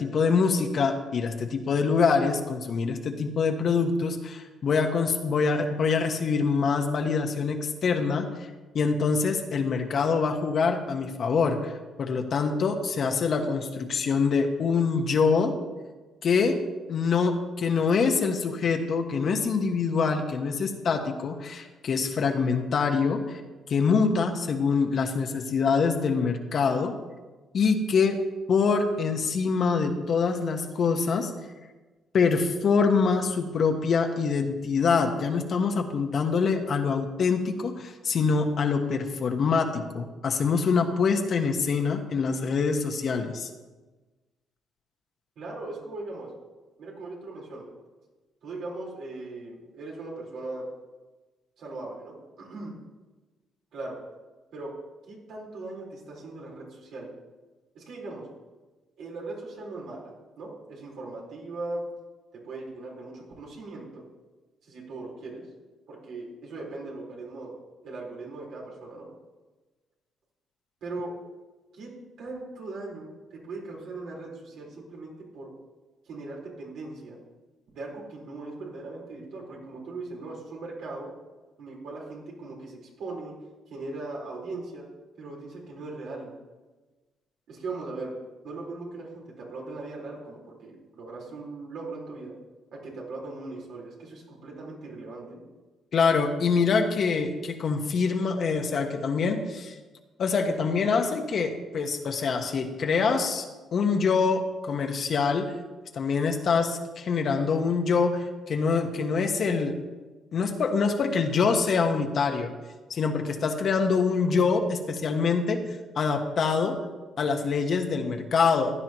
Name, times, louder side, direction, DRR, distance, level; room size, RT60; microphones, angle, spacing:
voice 1, 0.0-8.3 8.7-11.7 12.0-15.6 16.2-16.6 16.9-23.4 23.7-26.9 27.5-28.2 28.5-31.3 32.1-43.5 95.9-99.7 100.2-103.5 103.7-105.5 105.9-109.8 110.3-112.5 112.9-115.6 115.9-116.8 117.2-118.7, left 5 dB, 55° left, 4 dB, 1.2 m, -25 dB
voice 2, 45.4-46.3 46.8-47.7 48.4-50.7 51.6-52.7 53.7-54.0 54.5-54.7 55.1-57.1 57.7-58.3 59.0-61.8 62.4-64.0 64.7-65.4 65.9-67.5 67.8-69.1 70.8-71.1 71.8-71.9 72.2-75.5 76.1-77.2 77.7-81.1 81.6-83.3 83.7-84.9 85.2-86.3 87.5-88.1 88.4-92.4 92.7-95.4, right 2 dB, 75° right, -3 dB, 4.3 m, -39 dB
15.5 x 11.0 x 3.0 m, 1.2 s
cardioid pair, 90°, 0 cm